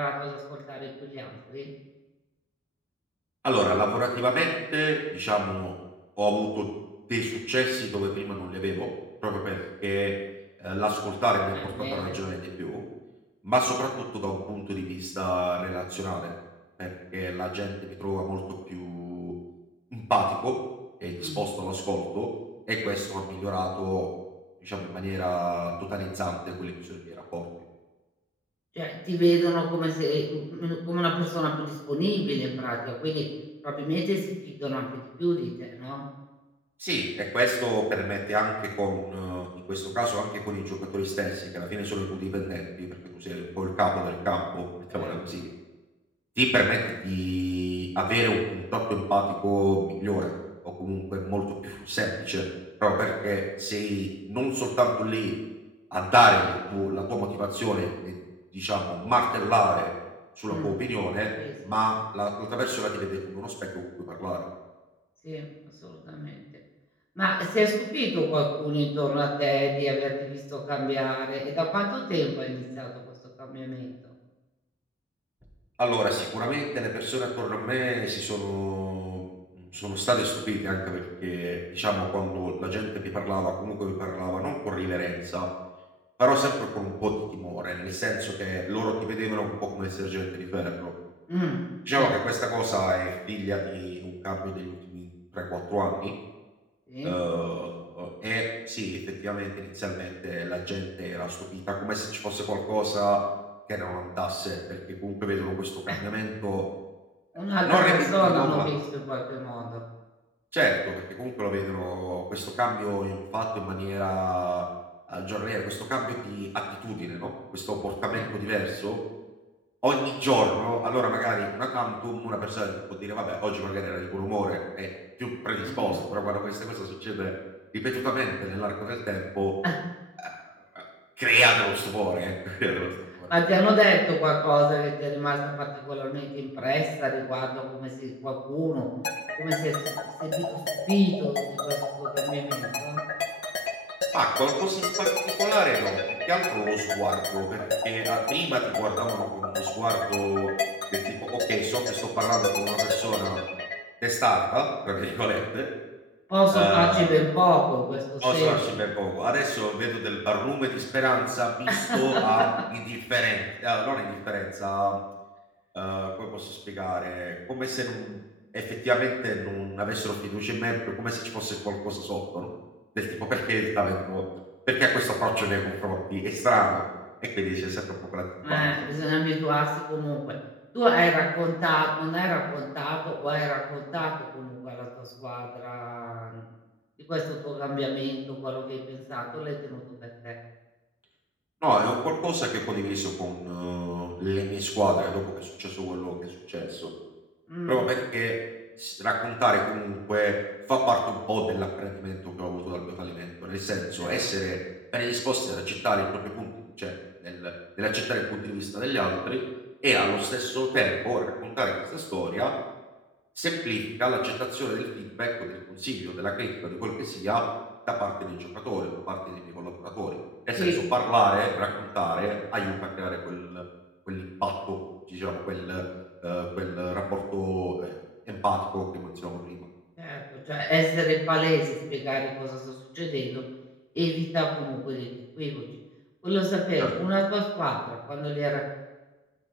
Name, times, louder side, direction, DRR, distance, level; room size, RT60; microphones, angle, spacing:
voice 1, 0.0-1.7 11.5-12.1 21.2-21.4 28.8-33.2 33.6-34.9 35.2-36.0 44.9-45.2 60.5-60.7 61.3-61.5 65.2-65.5 65.8-66.4 67.2-73.9 91.3-91.6 92.0-92.1 96.9-97.1 105.9-106.0 107.3-109.8 118.1-118.2 125.6-126.0 129.6-129.8 133.3-138.9 139.4-139.9 140.2-140.6 140.9-143.0 156.3-158.6 161.7-162.4 178.4-180.3 180.7-186.4 187.1-190.4 197.5-197.8 204.0-204.3 220.6-220.8 230.0-233.4 233.9-235.6 236.2-238.6, equal, 15° left, -5 dB, 2.8 m, -27 dB
voice 2, 3.4-5.7 6.2-6.7 7.1-8.9 9.2-10.1 10.6-12.8 13.4-16.3 16.8-18.4 18.7-19.3 19.9-20.6 21.0-22.3 22.7-24.1 24.6-27.4 36.8-42.9 43.2-44.7 44.9-45.5 46.4-50.3 50.8-52.5 52.8-55.3 55.9-58.2 58.5-59.9 60.4-61.3 61.6-64.4 75.8-79.3 79.5-85.5 86.2-90.9 91.9-96.1 97.0-103.3 103.7-106.7 107.6-108.7 110.5-114.7 115.1-119.0 119.8-124.9 125.2-127.3 127.7-129.6 130.2-130.3 130.7-130.8 131.2-133.3 144.1-146.0 146.3-150.5 150.9-153.4 154.0-155.7 156.5-157.1 158.2-165.0 165.7-168.2 168.5-172.5 172.9-174.2 174.7-176.8 177.4-177.8 178.1-178.7 191.6-196.9 197.7-198.4 198.8-200.4 200.7-204.6 204.9-206.5 206.8-206.9 207.2-209.4 209.8-212.6 213.4-217.5 217.9-220.2 220.5-223.6 224.1-224.8 225.1-225.8 226.2-228.0 228.3-229.6 236.8-236.9, right 1 dB, 10° right, -5 dB, 3.0 m, -28 dB
sound 1, 139.0-153.8, left 4 dB, 70° left, 1.8 m, -29 dB
20.5 x 11.0 x 2.9 m, 1.1 s
head